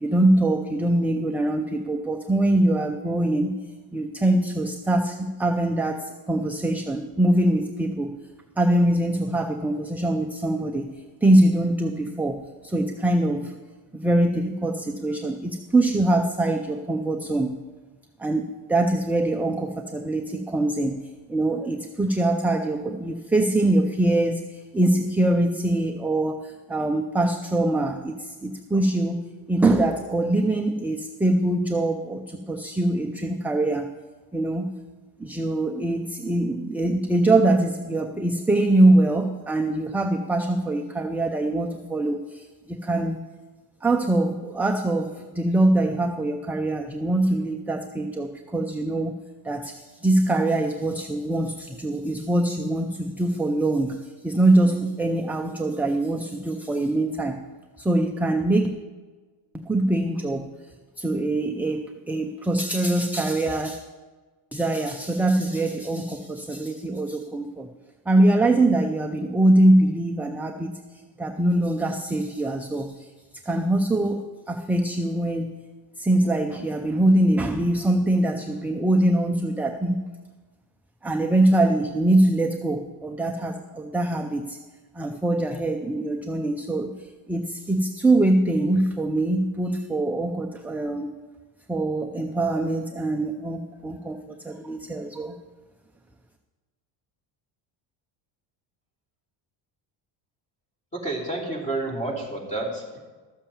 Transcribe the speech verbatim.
You don't talk, you don't mingle around people. But when you are growing, you tend to start having that conversation, moving with people, having reason to have a conversation with somebody, things you don't do before. So it's kind of very difficult situation. It pushes you outside your comfort zone, and that is where the uncomfortability comes in. You know, it puts you outside your, you facing your fears, insecurity, or um, past trauma. It's it pushes you into that, or leaving a stable job or to pursue a dream career. You know, you it's a, a job that is your is paying you well, and you have a passion for a career that you want to follow. You can, out of out of the love that you have for your career, you want to leave that paid job because you know that this career is what you want to do, is what you want to do for long. It's not just any out job that you want to do for a meantime. So you can make good paying job to a, a, a prosperous career desire. So that is where the uncomfortability also comes from. And realizing that you have been holding belief and habits that no longer save you as well. It can also affect you when it seems like you have been holding a belief, something that you've been holding on to, that and eventually you need to let go of that has of that habit and forge ahead in your journey. So it's it's two-way thing for me, both for uncom- um, for empowerment and un- uncomfortability as well. Okay, thank you very much for that.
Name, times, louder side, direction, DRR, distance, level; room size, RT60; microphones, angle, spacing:
voice 1, 0.0-3.6 3.9-8.1 8.6-10.9 11.2-13.5 13.9-17.5 18.2-21.0 21.3-29.2 29.5-33.9 34.3-34.7 35.2-43.2 43.8-49.1 49.4-54.0 54.2-57.4 57.8-58.7 59.5-60.4 61.0-63.8 64.5-67.7 68.1-70.8 71.2-73.1 73.4-75.5 76.0-80.0 81.0-84.6 84.9-91.1 91.7-95.4, right 1 dB, 5° right, 3 dB, 0.4 m, -23 dB
voice 2, 100.9-103.0, right 2 dB, 15° left, -1 dB, 3.2 m, -30 dB
13.0 x 7.3 x 7.0 m, 1.3 s
cardioid pair, 140°, 45 cm